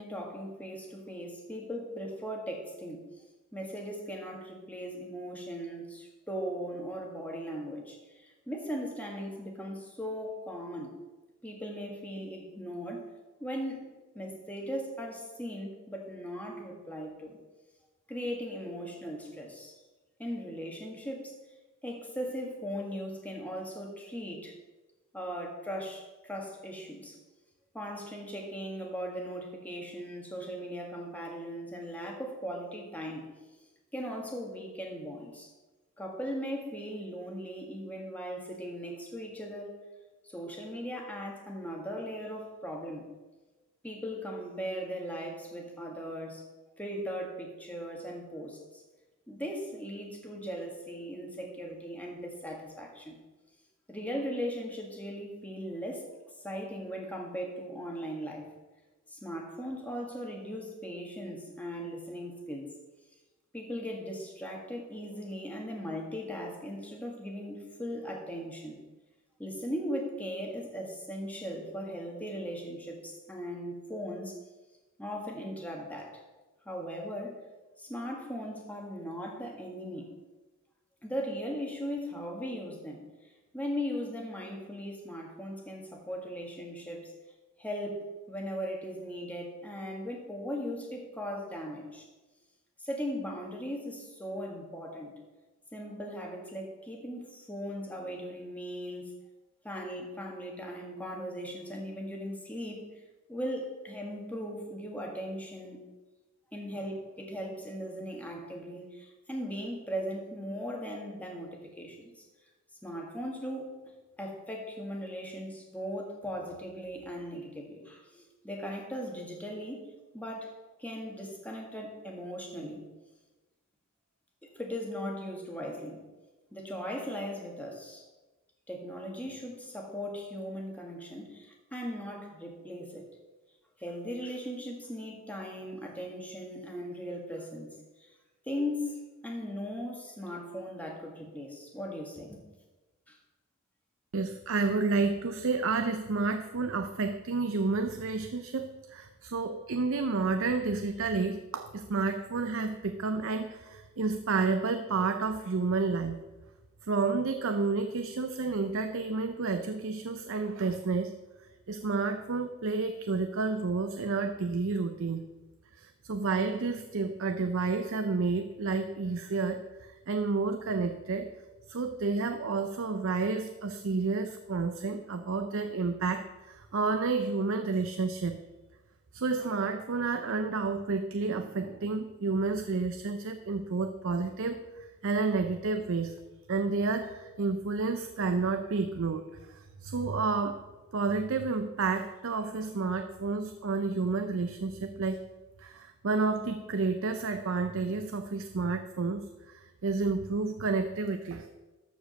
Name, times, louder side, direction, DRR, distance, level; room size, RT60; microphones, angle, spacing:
voice 1, 0.0-3.0 3.5-10.9 11.4-13.0 13.4-17.4 18.1-19.8 20.2-21.3 21.8-24.5 25.1-27.2 27.7-33.3 33.9-35.5 36.0-39.7 40.2-43.1 43.8-46.4 46.8-48.8 49.3-53.2 53.9-56.1 56.4-58.5 59.1-62.8 63.5-68.8 69.4-74.4 75.0-76.2 76.6-77.4 77.8-80.1 81.0-83.1 83.5-87.1 87.6-92.0 92.8-95.1 95.7-99.1 99.6-102.9 103.3-105.8 106.5-112.2 112.8-113.8 114.2-119.9 120.1-122.8 124.4-126.0 126.5-128.0 128.7-133.0 133.8-137.7 138.0-138.1 138.5-139.0 139.2-142.4 143.1-143.2, equal, 5° left, 0 dB, 1.8 m, -38 dB
voice 2, 144.1-156.2 156.8-161.1 161.7-165.3 165.8-171.3 171.7-178.4 179.1-186.1 186.5-190.6 190.9-195.3 195.6-201.5, right 4 dB, 65° right, 8 dB, 0.6 m, -30 dB
13.5 x 5.1 x 6.4 m, 1.2 s
head